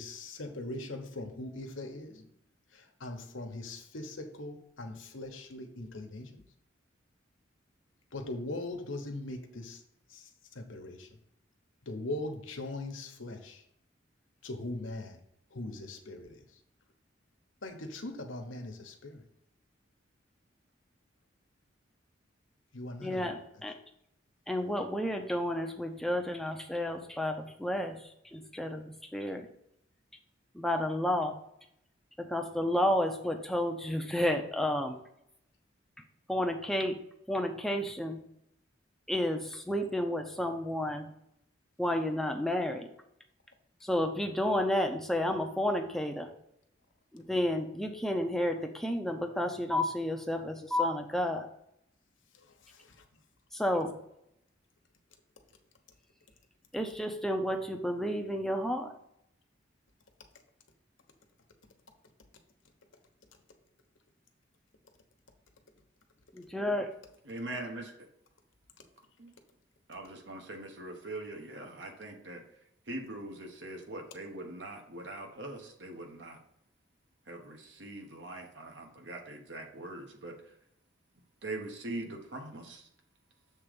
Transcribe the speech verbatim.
separation from who Ife is and from his physical and fleshly inclinations. But the world doesn't make this separation. The world joins flesh to who man, who is his spirit is. Like the truth about man is a spirit. You are not. Yeah. And what we're doing is we're judging ourselves by the flesh instead of the spirit, by the law. Because the law is what told you that um, fornicate, fornication is sleeping with someone while you're not married. So if you're doing that and say, I'm a fornicator, then you can't inherit the kingdom because you don't see yourself as a son of God. So it's just in what you believe in your heart. Jared. Amen. Mister I was just going to say, Mister Raphaelia, yeah, I think that Hebrews, it says what? They would not, without us, they would not have received life. I, I forgot the exact words, but they received the promise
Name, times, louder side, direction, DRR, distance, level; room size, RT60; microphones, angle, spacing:
voice 1, 0.0-2.2 2.7-6.4 8.1-9.8 10.1-10.2 10.5-11.1 11.9-13.6 14.4-15.2 15.5-16.4 17.6-19.2 22.7-23.3 52.7-52.9, left 2 dB, 85° left, 5 dB, 1.1 m, -40 dB
voice 2, 23.0-23.7 24.5-28.0 28.3-29.5 30.5-31.4 32.2-35.0 36.3-37.0 37.3-38.2 39.1-41.1 41.8-42.9 43.8-46.3 47.1-51.5 53.5-54.0 56.7-58.9 66.3-66.9, left 1 dB, ahead, 3 dB, 0.6 m, -31 dB
voice 3, 67.2-68.0 69.2-69.3 69.9-72.4 72.9-76.4 77.3-80.3 81.4-82.9, right 2 dB, 65° right, 2 dB, 1.4 m, -42 dB
7.1 x 3.8 x 5.3 m, 0.75 s
head